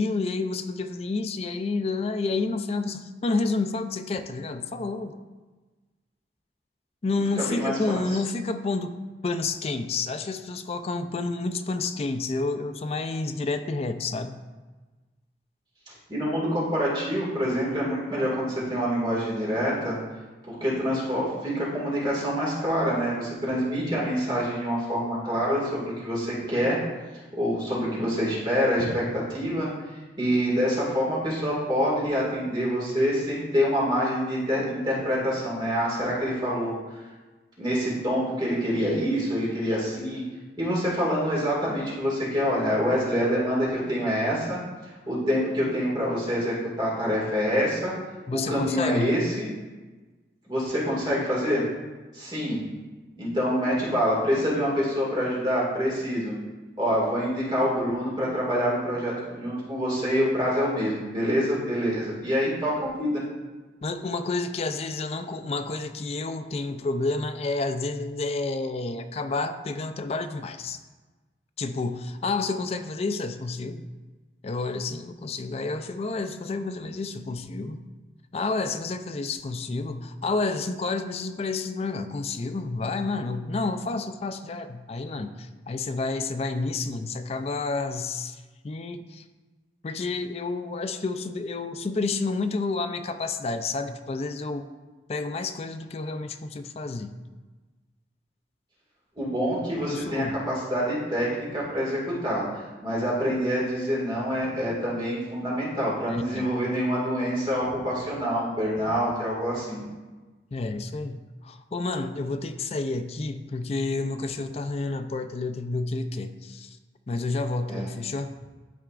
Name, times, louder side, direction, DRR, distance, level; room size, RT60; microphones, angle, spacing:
voice 1, 0.0-5.1 7.0-9.0 9.2-14.4 48.3-49.1 63.8-70.8 71.6-73.9 74.4-77.8 78.3-89.2 89.8-94.7 95.1-97.1 99.9-100.4 106.1-106.5 110.5-116.8 117.1-118.3, left 3 dB, 35° left, 9 dB, 0.4 m, -30 dB
voice 2, 16.1-20.0 20.5-26.8 27.4-29.7 30.2-36.8 37.6-40.2 40.6-44.6 45.1-47.9 48.3-49.5 50.5-51.6 52.1-52.6 53.2-56.4 56.8-63.2 99.2-109.8 117.7-117.9, equal, 25° right, -6 dB, 2.1 m, -26 dB
11.5 x 4.6 x 2.5 m, 1.3 s
head